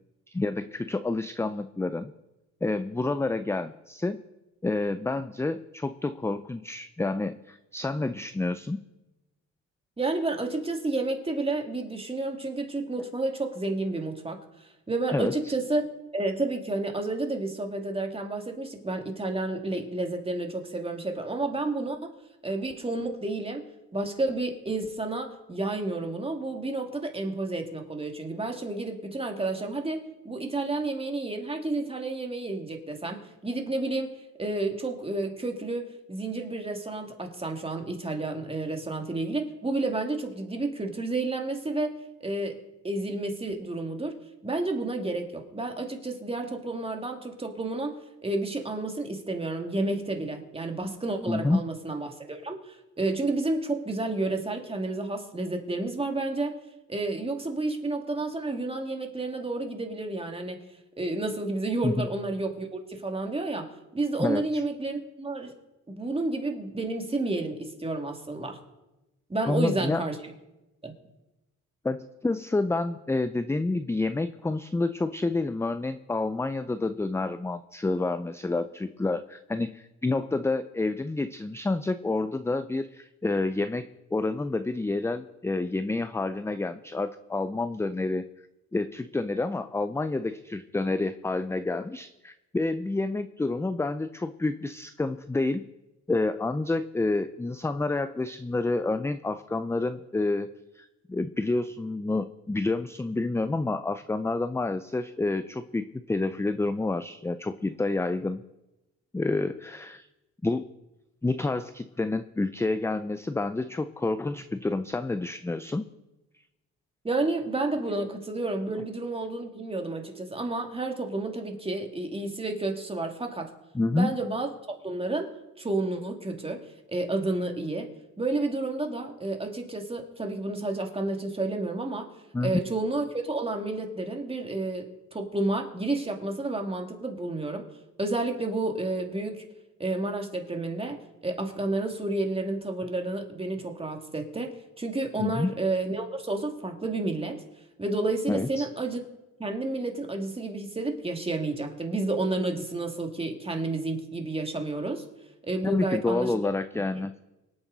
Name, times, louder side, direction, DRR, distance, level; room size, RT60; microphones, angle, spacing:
voice 1, 0.3-2.1 2.6-4.2 4.6-8.8 13.0-13.1 15.1-15.3 51.3-51.6 61.8-62.1 64.2-64.4 69.5-70.0 71.8-88.2 88.7-95.7 96.1-100.5 100.7-108.4 109.1-110.1 110.4-110.7 111.2-115.8 123.7-124.1 132.3-132.6 145.2-145.5 148.3-148.7 155.6-157.1, left 2 dB, 10° left, 11 dB, 0.5 m, -29 dB
voice 2, 10.0-15.9 16.1-22.1 22.4-23.7 23.9-42.6 42.8-44.2 44.4-56.6 56.9-60.6 61.0-63.7 63.9-65.5 65.9-68.6 69.3-70.2 70.8-70.9 117.0-123.5 123.9-125.3 125.6-127.9 128.2-132.1 132.4-137.7 138.0-139.4 139.8-147.4 147.8-149.0 149.4-155.0 155.4-156.3, right 2 dB, 20° right, 3 dB, 2.4 m, -31 dB
24.5 x 8.8 x 4.0 m, 0.99 s
cardioid pair, 90°, 30 cm